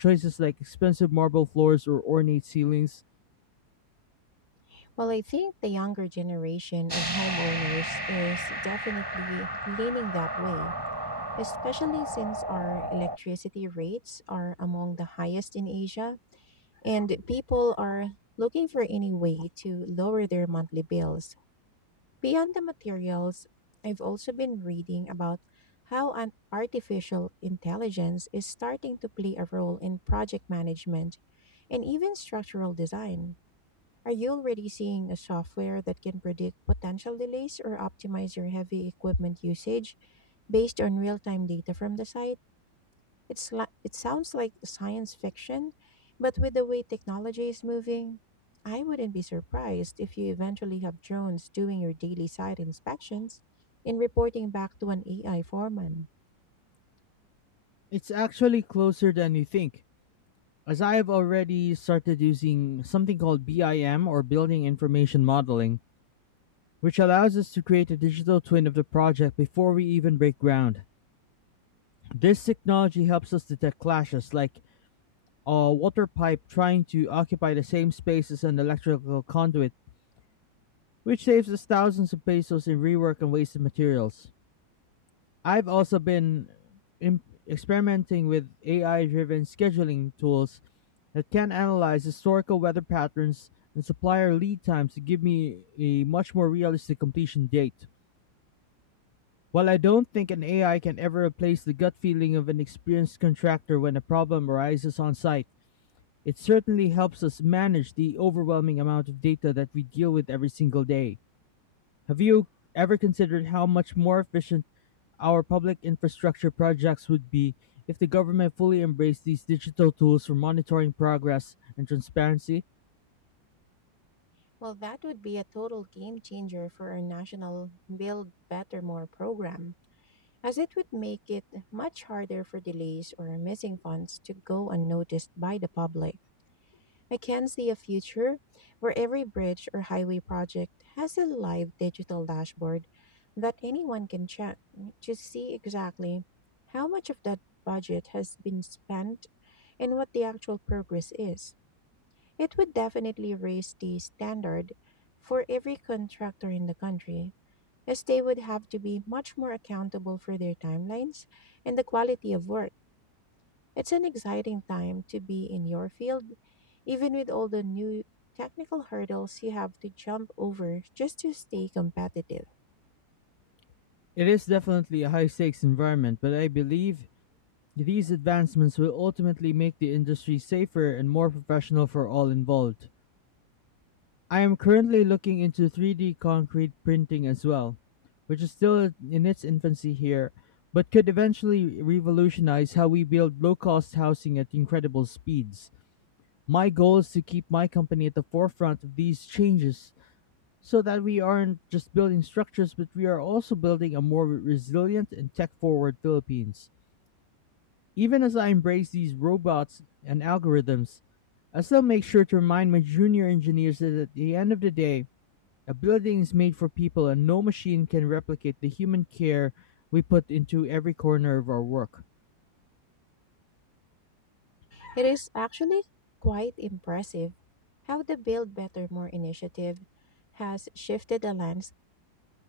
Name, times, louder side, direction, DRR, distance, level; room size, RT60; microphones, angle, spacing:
voice 1, 0.0-3.0 57.9-59.7 60.7-65.8 66.8-70.8 72.1-74.5 75.5-79.7 81.1-84.3 85.4-86.5 87.0-87.2 87.5-90.6 91.1-93.5 93.8-97.7 99.5-105.4 106.3-111.2 112.1-112.5 112.7-114.6 115.2-117.5 118.0-121.5 121.8-122.6 174.2-177.0 177.8-182.7 184.3-187.7 188.3-190.3 190.7-195.7 196.5-199.9 200.7-206.7 208.0-209.7 210.0-211.0 211.5-215.1 215.7-219.5 219.9-222.0, left 11 dB, 75° left, 0.8 m, -24 dB
voice 2, 4.7-10.7 11.4-21.3 22.2-23.4 23.8-25.4 25.9-31.2 31.4-33.3 34.0-36.5 36.8-40.1 40.5-42.4 43.3-43.7 43.9-48.2 48.6-53.4 53.8-56.1 124.6-129.7 130.4-130.7 130.9-136.1 137.2-146.2 146.7-147.4 147.7-149.2 149.5-151.5 152.4-154.7 155.2-157.3 157.9-162.7 163.8-166.3 166.9-168.0 168.3-172.4 224.7-225.9 226.2-227.3 227.9-229.8 230.3-231.7, left 1 dB, 45° left, 4.8 m, -31 dB
sound 1, 6.9-13.2, right 1 dB, 10° right, 4.0 m, -33 dB
open air
omnidirectional pair, 2.1 m